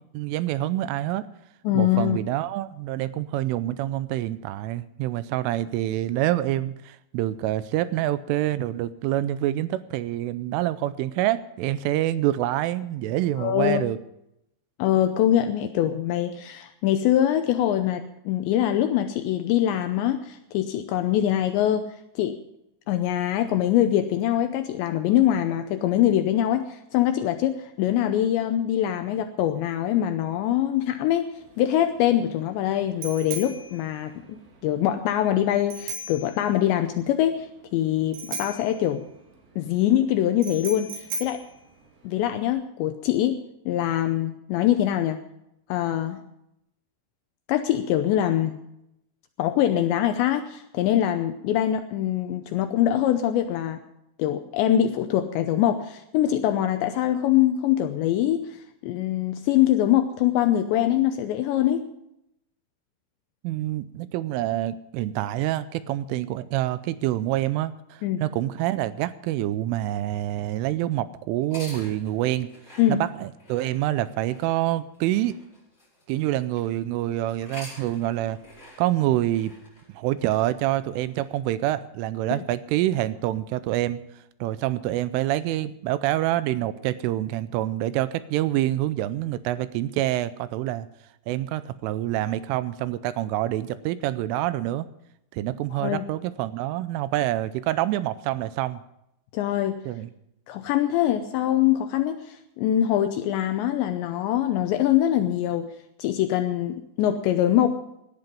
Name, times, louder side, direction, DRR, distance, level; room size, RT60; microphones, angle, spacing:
voice 1, 0.1-1.3 1.7-14.0 63.4-72.5 72.9-75.4 76.1-78.4 78.8-79.6 79.9-84.0 84.4-90.9 91.3-94.9 95.3-98.8 99.9-100.1, right 14 dB, 80° right, 15 dB, 3.1 m, -26 dB
voice 2, 1.6-2.2 13.4-13.8 14.8-21.9 22.2-22.4 22.9-31.3 31.6-39.0 39.6-41.4 42.0-43.4 43.7-45.2 45.7-46.2 47.5-48.6 49.4-53.8 54.2-61.8 68.0-68.2 72.8-73.0 82.3-82.4 95.7-96.0 99.3-99.8 100.5-105.7 106.0-107.8, left 11 dB, 80° left, 8 dB, 2.6 m, -23 dB
Bicycle bell, 31.3-42.5, right 3 dB, 60° right, 4.6 m, -39 dB
sound 1, 71.4-76.8 77.3-81.3, left 1 dB, 10° left, 6.9 m, -48 dB
18.0 x 11.5 x 5.3 m, 0.81 s
omnidirectional pair, 5.9 m